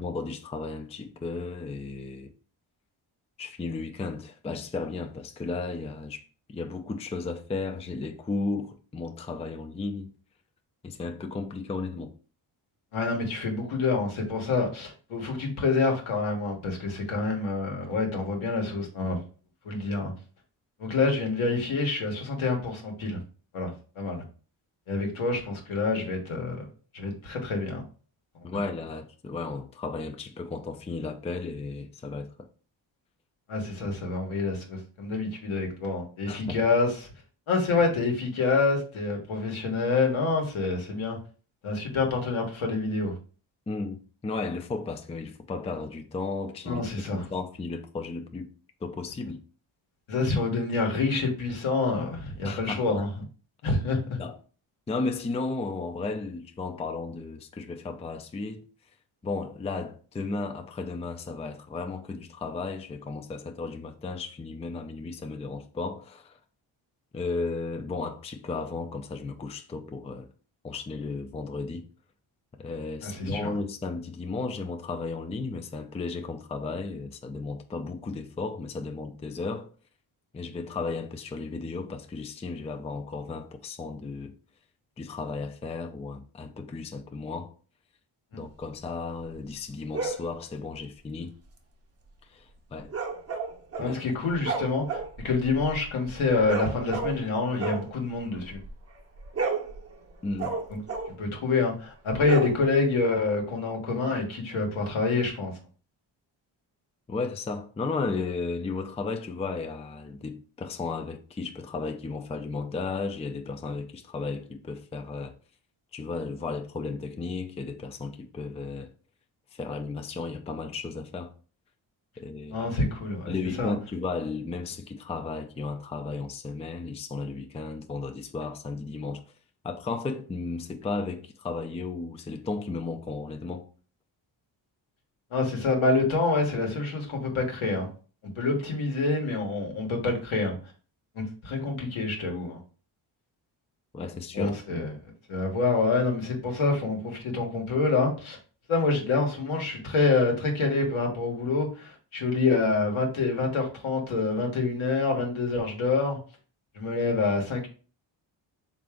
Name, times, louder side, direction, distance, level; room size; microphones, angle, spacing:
voice 1, 0.0-2.3 3.4-6.2 6.5-10.1 10.8-12.1 28.4-32.5 33.8-33.9 36.3-36.6 43.7-48.5 48.8-49.4 52.4-53.0 54.2-54.4 54.9-58.7 59.2-66.4 67.1-70.3 70.6-71.9 72.5-79.7 80.3-84.3 85.0-87.5 88.3-91.3 92.3-92.9 93.8-94.2 100.2-100.6 107.1-115.3 115.9-118.9 119.5-121.3 122.2-122.8 123.3-129.2 129.6-133.7 143.9-144.9, left 3 dB, 15° left, 0.4 m, -34 dB
voice 2, 12.9-19.2 19.6-20.1 20.8-23.2 23.5-24.2 24.9-26.6 26.9-27.8 33.5-37.1 37.5-41.2 41.6-43.1 46.7-47.3 50.1-53.1 53.6-54.2 73.0-73.5 88.3-88.4 93.8-98.6 100.7-100.8 101.2-105.5 122.5-123.7 135.3-137.9 138.4-140.5 141.1-142.6 144.3-144.9 145.3-148.4 148.7-156.2 156.7-157.7, left 3 dB, 80° left, 1.1 m, -27 dB
sound 1, 89.9-90.3 92.9-94.0 94.3-97.3 97.6-98.8 99.1-101.2 102.1-102.9, right 4 dB, 30° right, 0.8 m, -33 dB
3.6 x 2.6 x 3.4 m
cardioid pair, 65°, 47 cm